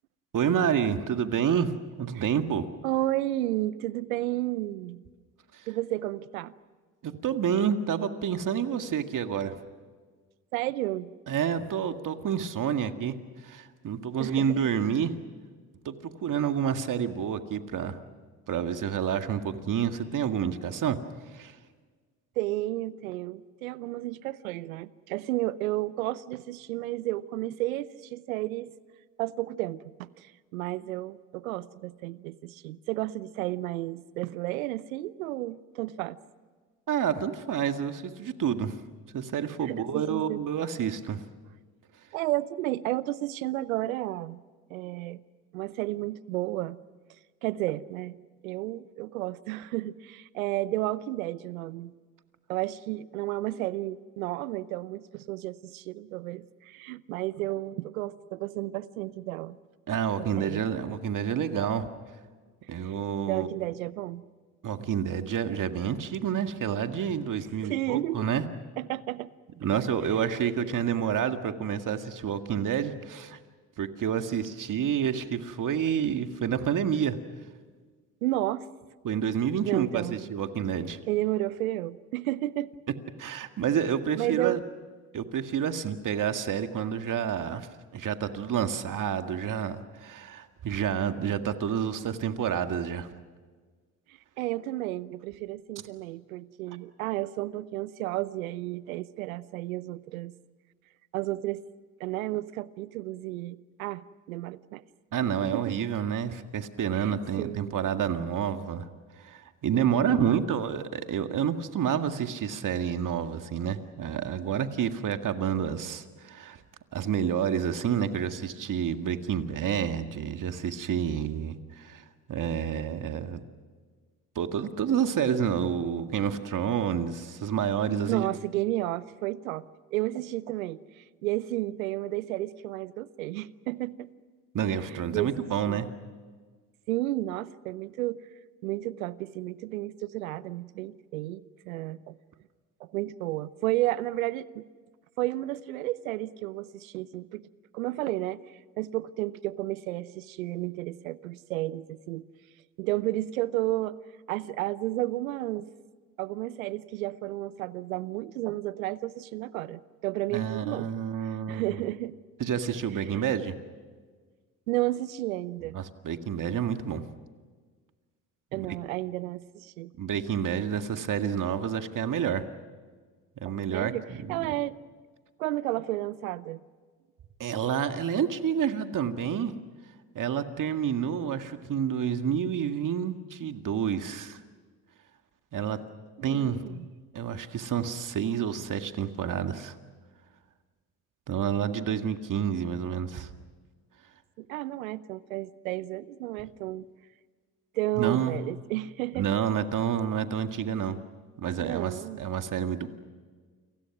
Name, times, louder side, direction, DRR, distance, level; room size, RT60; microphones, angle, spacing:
voice 1, 0.3-2.7 5.5-5.7 7.0-9.6 11.3-13.2 13.4-15.1 15.9-18.0 18.5-21.0 21.3-21.6 36.9-38.8 39.1-41.2 59.9-61.9 62.7-63.5 64.6-68.4 69.6-73.4 73.8-77.2 79.0-81.0 83.2-84.6 85.1-93.1 105.1-108.9 109.2-116.6 116.9-123.4 124.4-128.3 134.5-135.9 160.3-161.7 162.4-163.5 165.7-167.0 168.6-168.8 170.0-172.4 173.4-174.5 177.4-179.5 180.1-184.4 185.5-185.8 186.2-186.6 187.1-189.8 191.3-193.3 198.0-198.4 199.1-201.0 201.4-202.9, right 8 dB, 50° right, 7 dB, 2.0 m, -29 dB
voice 2, 2.8-5.0 5.7-6.5 10.5-11.1 14.2-14.5 22.4-28.7 29.2-36.2 39.7-40.4 42.1-44.4 44.7-45.2 45.5-46.8 47.4-48.2 48.4-51.9 52.5-59.6 60.2-60.6 62.8-62.9 63.3-64.2 67.6-68.2 68.8-69.3 78.2-78.7 79.6-80.3 81.1-82.7 84.1-84.6 94.4-100.3 101.1-101.6 102.0-104.8 105.4-105.8 106.9-107.8 109.7-110.2 128.1-129.6 129.9-134.1 134.9-135.8 136.9-138.2 138.6-142.2 142.8-144.6 145.2-147.4 147.7-152.2 152.8-154.0 154.3-155.7 156.2-160.9 161.5-162.2 163.1-163.2 164.7-165.8 168.5-169.9 173.4-174.0 174.3-174.8 175.4-176.6 186.2-186.9 194.4-196.9 197.7-199.3 201.6-202.2, right 17 dB, 85° right, 19 dB, 0.8 m, -32 dB
29.5 x 24.5 x 6.1 m, 1.5 s
hypercardioid pair, 55°, 41 cm